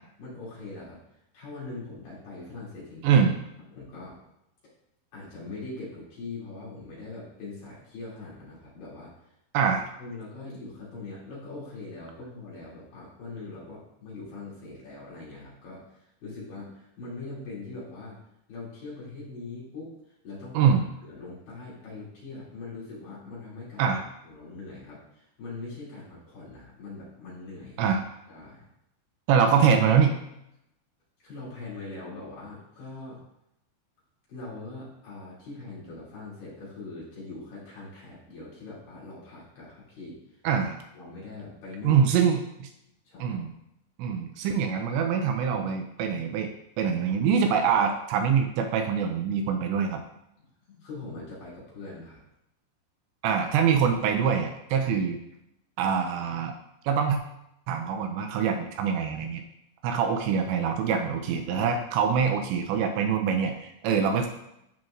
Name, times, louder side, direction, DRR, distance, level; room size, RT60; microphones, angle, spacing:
voice 1, 0.2-1.0 1.3-3.2 3.7-4.2 5.1-9.7 10.0-18.2 18.5-19.9 20.2-20.7 21.0-24.0 24.2-27.9 28.3-28.7 31.2-33.2 34.3-40.4 40.9-42.0 43.0-43.4 50.4-52.2 61.5-61.8, left 3 dB, 55° left, -7 dB, 4.0 m, -42 dB
voice 2, 3.0-3.4 9.5-9.8 20.5-20.9 23.8-24.0 27.8-28.1 29.3-30.2 40.4-40.8 41.8-42.4 43.2-43.5 44.0-50.0 53.2-55.2 55.8-56.5 56.8-57.2 57.7-59.4 59.8-64.3, right 7 dB, 85° right, 4 dB, 2.7 m, -24 dB
13.5 x 4.6 x 2.5 m, 0.82 s
omnidirectional pair, 5.3 m